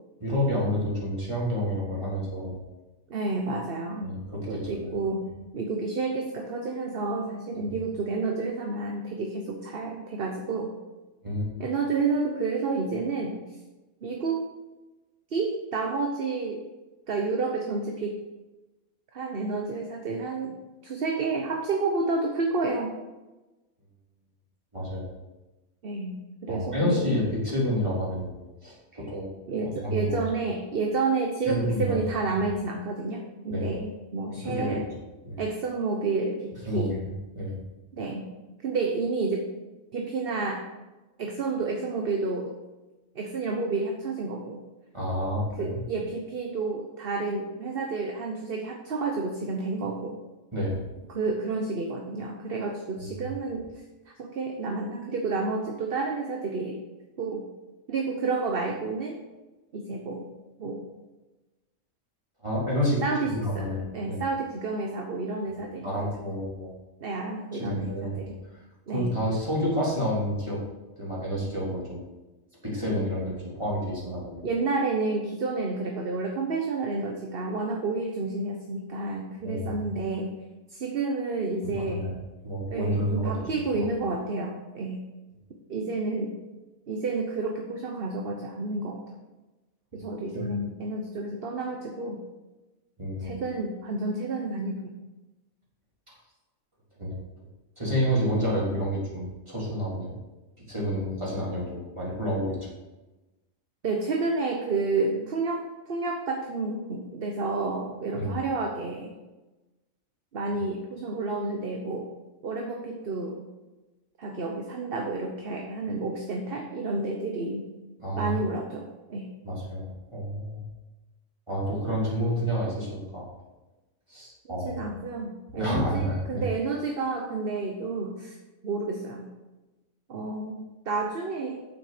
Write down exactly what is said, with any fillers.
유럽이 아무래도 좀 친환경 이런 걸 하면서 예 맞아요. 네 그렇게 또 됐잖아요. 미국 미국이 셰일가스가 터지면서 사실은 미국 쪽 에너지 회사만 되게 계속 잘 돼 가지고 음. 에너지 회사도 그래서 이제는 미국이 나머지 그러니까 유럽의 전체 빅한 에너지 회사들 한 두세 개 합친 거보다도 클 거예요. 맞아요. 네. 어 그래서 에너지 빅세븐이라고 하네요. 저도 예저 어디 한번 예전에 예전에 지금 빅세븐이 다 남아 있진 않거든요. 네. 근데 뭐 그게 쉘, 뭐였죠? 네. 엑슨모빌, 비피. 엑슨모빌. 네. 네. 근데 이미 이제 비피나 엑슨도 엑슨모빌도 엑슨이랑 모빌이 합쳐진 거고. 아 그 그래요? 예 비피도 다른 회사들 한 두세 개 합쳐 가지고 지금 된 거고. 네. 그 그런 식이거든요. 그래 가지고 음. 지금은 다섯 개 남았나? 그리고 나머지 또 다른 회사들이 있고 그리고 그런 거 말고는 이제 뭐 뭐 아 에너지 사우디 빅세븐이라고 스 하네요. 예 네. 사우디 국영 회사 뭐 이런 회사들이 그죠. 아람코 뭐 네 아람코 이런 회사들. 그럼 네. 다 석유 가스 나오는 기업들만 에너지 기업으로 좀 빅세븐 이런 데 좀 포함이 돼 있었나 보네요. 옛날에는 기존에는 그랬거든요. 원래 컨벤셔널 에너지가 워낙 오일 중심이었으니까 음. 그랬었는데 지금은 이제 맞아요. 뭐 예 원전 좀 이런 것도 바뀌고 있는 것 같아요. 예. 이제는 이제는 그렇게 포션 가져가지 않는 것 같아요. 그래서 저도 이제는 음. 에너지 쪽에서 떠나 가지고 음. 최근 완전 최근은 아니고요. 그렇겠네요. 또 재생에너지 원자력 이런 게 좀 서투르나 보네요. 빅세븐까지는 아니어도 많이 올라오고 있죠. 네 최근에 그 풍력 풍력 같은 데서 이렇게 음. 화려하게 많이 포션 올라오는데 뭐 워렌 버핏도 자기 여기 산다 뭐 이렇게 하는 뭐 옥시덴탈 이런 데들이 아. 많이 올랐죠. 네. 맞아요. 어. 아 또 그런 전문 분야가 있으시니까. 그렇진 어. 않고요. 에너지 아닌가요? 네. 근데 에너지가 근데 좀 모르겠어요. 어 나중에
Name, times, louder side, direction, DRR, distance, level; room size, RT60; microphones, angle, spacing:
voice 1, 0.2-2.6 4.0-4.9 7.6-7.7 11.2-11.5 24.7-25.1 26.5-28.3 28.6-29.3 29.8-30.2 31.5-32.0 33.5-33.7 34.4-34.7 35.2-35.4 36.7-37.0 37.4-37.6 44.9-46.0 50.5-50.9 53.0-53.1 62.4-63.0 63.4-64.2 65.8-66.7 67.5-68.6 68.9-70.6 71.0-72.0 72.6-74.4 79.4-79.8 81.6-82.1 82.4-83.6 90.3-90.6 93.0-93.5 96.1-96.2 97.0-97.2 97.8-100.2 100.7-102.7 108.1-108.4 118.0-118.4 119.4-120.7 121.5-123.3 124.1-124.9 125.6-126.4, equal, 20° right, -6 dB, 3.5 m, -29 dB
voice 2, 3.1-4.1 4.5-5.2 5.5-10.7 11.6-13.4 14.0-14.5 15.3-16.6 17.1-18.2 19.1-20.6 20.8-22.9 25.8-26.2 26.4-27.1 29.5-34.9 35.4-37.0 37.9-38.3 38.6-39.5 39.9-40.6 41.2-42.5 43.1-44.6 45.6-50.2 51.1-53.7 54.1-56.8 57.2-57.4 57.9-59.2 59.7-60.3 60.6-60.8 63.0-65.9 67.0-68.4 68.9-69.1 74.4-80.3 80.7-82.1 82.7-85.0 85.7-86.4 86.9-89.0 89.9-92.2 93.2-94.9 103.8-109.1 110.3-112.1 112.4-113.4 114.2-117.7 118.2-119.3 124.4-128.4 128.6-129.3 130.1-131.6, right 3 dB, 45° right, 2 dB, 1.1 m, -30 dB
9.0 x 7.6 x 5.1 m, 1.1 s
omnidirectional pair, 1.4 m